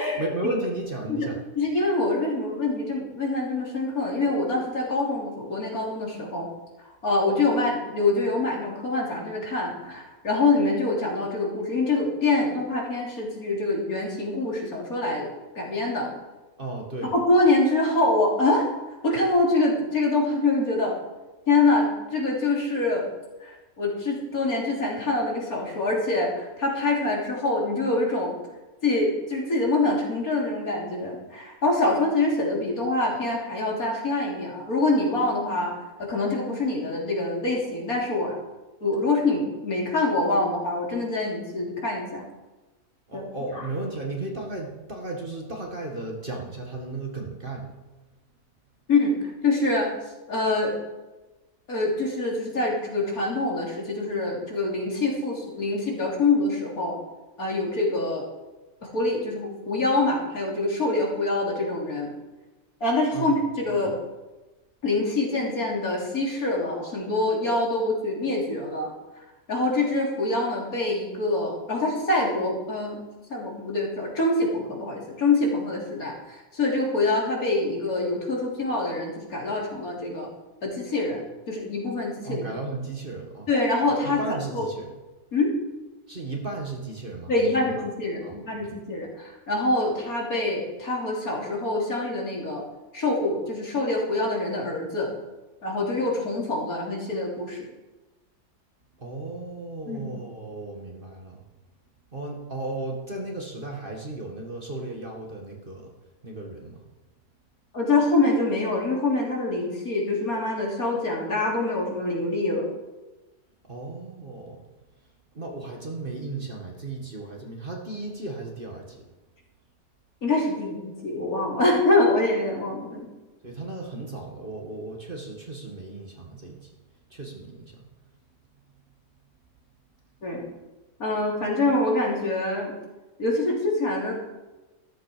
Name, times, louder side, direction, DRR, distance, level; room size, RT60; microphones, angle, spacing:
voice 1, 0.2-1.4 16.6-17.1 43.1-47.7 63.1-63.4 63.7-63.9 82.2-83.5 83.8-84.9 86.1-87.7 88.2-88.8 99.0-101.4 102.1-105.9 106.2-106.8 113.6-114.6 115.3-119.0 123.4-126.7 127.1-127.8, right 2 dB, 35° right, 0 dB, 2.0 m, -35 dB
voice 2, 1.6-6.5 7.0-15.3 15.6-16.1 17.1-18.7 19.0-20.9 21.5-23.0 23.4-28.3 28.8-35.7 36.0-38.4 38.8-42.3 43.1-43.2 48.9-49.1 49.4-49.9 50.3-50.8 51.7-57.0 57.4-58.3 58.8-62.1 62.8-64.0 64.8-68.9 69.5-73.0 73.3-80.3 80.6-82.4 83.5-84.2 84.5-84.7 85.3-85.5 87.3-92.6 92.9-95.1 95.6-97.7 99.9-100.1 107.7-112.7 120.2-123.1 130.2-130.5 131.0-132.7 133.2-134.1, left 2 dB, 65° left, -2 dB, 3.9 m, -25 dB
14.5 x 13.0 x 5.1 m, 1.1 s
omnidirectional pair, 1.7 m